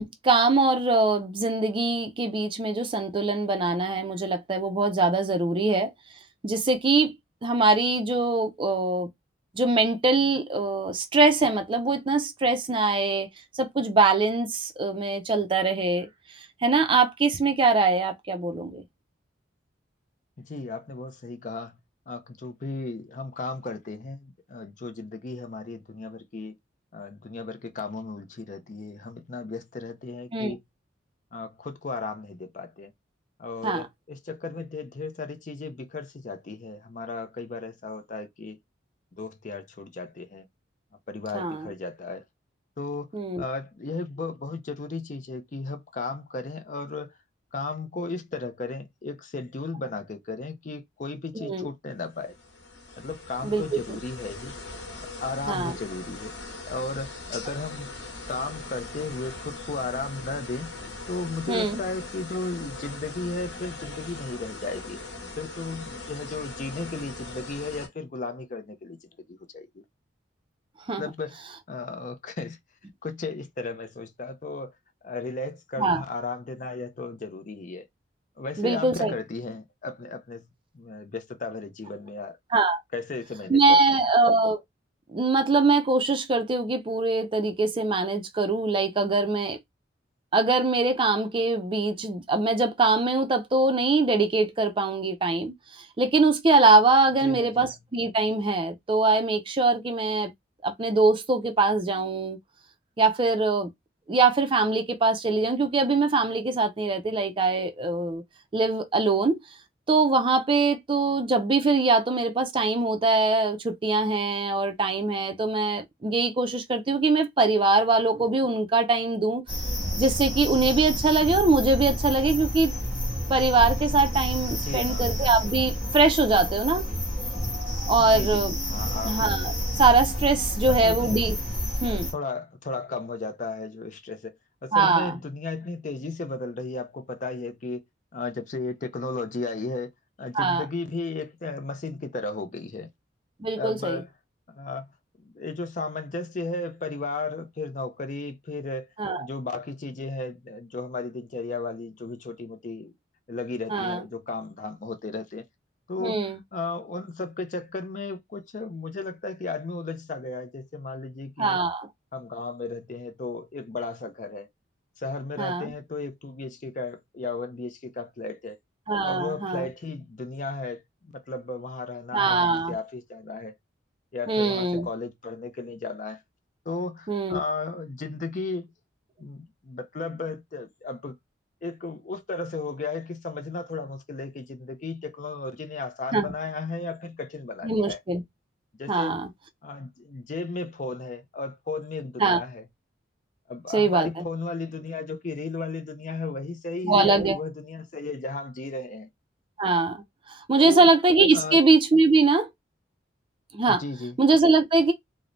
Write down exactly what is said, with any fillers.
काम और ज़िंदगी के बीच में जो संतुलन बनाना है, मुझे लगता है वो बहुत ज़्यादा ज़रूरी है, जिससे कि हमारी जो अ, जो मेंटल अ, स्ट्रेस है मतलब वो इतना स्ट्रेस ना आए, सब कुछ बैलेंस अ, में चलता रहे, है ना? आपकी इसमें क्या राय है? आप क्या बोलोगे? जी, आपने बहुत सही कहा। अ, जो भी हम काम करते हैं, अ, जो ज़िंदगी हमारी दुनिया भर की अ, दुनिया भर के कामों में उलझी रहती है, हम इतना व्यस्त रहते हैं हुँ, कि अ, खुद को आराम नहीं दे पाते और हाँ, इस चक्कर में ढे ढेर सारी चीज़ें बिखर सी जाती है। हमारा कई बार ऐसा होता है कि दोस्त यार छूट जाते हैं, अ, परिवार हाँ, बिखर जाता है। तो हुँ, अ, यह ब बहुत ज़रूरी चीज़ है कि हम काम करें और काम को इस तरह करें, एक शेड्यूल बना के करें कि कोई भी चीज़ हुँ, छूटने ना पाए। मतलब काम तो बिल्कुल सही। ज़रूरी है ही, आराम भी हाँ, ज़रूरी है और अगर हम काम करते हुए खुद को आराम ना दें, तो मुझे हुँ, लगता है कि जो ज़िंदगी है फिर ज़िंदगी नहीं रह जाएगी। फिर तो यह जो जीने के लिए ज़िंदगी है या फिर गुलामी करने के लिए ज़िंदगी हो जाएगी। मतलब अ, कुछ इस तरह मैं सोचता हूँ तो अ, रिलैक्स करना, हाँ, आराम देना यह तो ज़रूरी ही है। वैसे आप बिल्कुल क्या सही। करती हैं अपने अपने अ, व्यस्तता भरे जीवन में या हाँ। कैसे इसे मैनेज करती मैं हैं? अ, मतलब मैं कोशिश करती हूँ कि पूरे तरीके से मैनेज करूँ लाइक अगर मैं अगर मेरे काम के बीच अब मैं जब काम में हूँ तब तो नहीं डेडिकेट कर पाऊँगी टाइम, लेकिन उसके अलावा अगर जी हाँ, मेरे जी पास हाँ। फ्री टाइम है, तो आई मेक श्योर कि मैं अपने दोस्तों के पास जाऊँ या फिर या फिर फैमिली के पास चली जाऊँ क्योंकि अभी मैं फैमिली के साथ नहीं रहती like I a, live alone तो वहाँ पे तो जब भी फिर या तो मेरे पास टाइम होता है, छुट्टियाँ हैं और टाइम है, तो मैं यही कोशिश करती हूँ कि मैं परिवार वालों को भी उनका टाइम दूँ, जिससे कि उन्हें भी अच्छा लगे और मुझे भी अच्छा लगे क्योंकि परिवार के साथ टाइम जी स्पेंड हाँ। करके आप भी फ्रेश हो जाते हो ना जी, और जी। हाँ, हाँ, हाँ, सारा स्ट्रेस जो है वो मतलब डी हुँ, थोड़ा थोड़ा कम हो जाता है जो स्ट्रेस है। असल में हाँ, दुनिया इतनी तेज़ी से बदल रही है, आपको पता ही है कि अ, जब से ये टेक्नोलॉजी आई है, अ, हाँ, ज़िंदगी भी एक अ, मशीन की तरह हो गई है। बिल्कुल अब सही। अ, ये जो सामंजस्य है परिवार, फिर नौकरी, फिर हाँ, जो बाकी चीज़ें हैं अ, जो हमारी दिनचर्या वाली जो भी छोटी-मोटी लगी रहती हाँ, हैं, जो काम-धाम होते रहते हैं। तो हुँ, अ, उन सब के चक्कर में कुछ मुझे लगता है कि आदमी उलझ-सा गया है। जैसे मान लीजिए कि हाँ, हम गाँव में रहते हैं तो एक बड़ा-सा घर है। शहर में रहते हाँ, हैं तो एक टू बीएचके का या वन बीएचके का फ्लैट है और हाँ, वह हाँ, फ्लैट ही दुनिया है। मतलब वहाँ रहना है, वहाँ से हाँ, ऑफ़िस जाना है या फिर वहाँ से हुँ, कॉलेज पढ़ने के लिए जाना है। तो हुँ, अ, ज़िंदगी उम, मतलब त अब एक उस तरह से हो गया है कि समझना थोड़ा मुश्किल है कि ज़िंदगी टेक्नोलॉजी ने आसान हाँ, बनाया है या फिर कठिन बना ये दिया है। मुश्किल जैसे हाँ, अ, ज जेब में फ़ोन है और फ़ोन में एक हाँ, दुनिया है। अब सही हमारी बात है, फ़ोन वाली दुनिया जो कि रील वाली दुनिया है, वही सही वो है या अलग फिर है। वह दुनिया सही है जहाँ हम जी रहे हैं? हाँ, मुझे तो ऐसा लगता है कि अ, इसके बीच में भी ना हाँ, जी, जी। मुझे ऐसा लगता है कि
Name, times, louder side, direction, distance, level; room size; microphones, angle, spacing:
voice 1, 0.0-5.9 6.4-7.1 7.4-9.1 9.6-13.3 13.5-16.1 16.6-18.8 30.3-30.5 33.6-33.8 41.3-41.7 43.1-43.4 51.4-51.7 53.4-54.0 55.5-55.8 61.5-61.8 70.9-71.0 75.8-76.0 78.6-79.1 82.5-82.8 83.5-84.6 85.1-89.6 90.3-95.5 96.0-100.3 100.6-102.4 103.0-103.7 104.1-108.2 108.5-109.4 109.9-119.4 120.0-122.7 123.3-126.9 127.9-128.5 129.0-129.5 129.8-131.4 131.8-132.1 134.7-135.2 140.3-140.6 143.4-144.0 149.0-149.3 153.7-154.0 156.0-156.4 161.4-161.9 165.4-165.7 168.9-169.7 172.1-172.7 174.3-174.9 177.1-177.4 186.1-186.3 187.6-188.2 188.9-189.3 192.2-192.4 193.7-194.2 196.8-197.4 199.6-200.0 200.3-202.5 203.5-203.8 204.2-204.9, right 3 dB, 25° right, 0.4 m, -22 dB
voice 2, 20.4-21.8 22.1-26.5 26.9-30.6 31.3-32.9 33.4-38.6 39.1-40.5 41.1-42.2 42.8-43.1 43.4-47.1 47.5-52.4 53.0-54.6 54.9-56.3 56.6-57.9 58.3-60.7 61.1-65.0 65.4-69.0 69.3-69.8 71.0-72.6 73.0-74.7 75.0-77.8 78.4-80.5 80.7-82.4 82.9-84.0 97.2-97.5 124.5-125.1 128.0-129.2 130.7-131.1 131.9-134.3 134.6-137.8 138.1-139.9 140.2-142.9 143.5-144.1 144.5-144.9 145.2-148.9 149.2-153.0 153.3-155.4 155.9-161.6 162.1-164.5 165.0-168.6 169.0-173.5 174.1-176.2 176.7-178.7 179.2-181.2 181.6-188.0 188.8-189.2 189.6-192.6 193.5-199.1 200.5-200.9 201.3-201.6 203.7-204.1, left 3 dB, 40° left, 0.4 m, -34 dB
sound 1, 52.1-67.9, left 2 dB, 75° left, 0.9 m, -40 dB
sound 2, 119.5-132.1, equal, 10° left, 1.7 m, -29 dB
3.0 x 2.0 x 2.5 m
head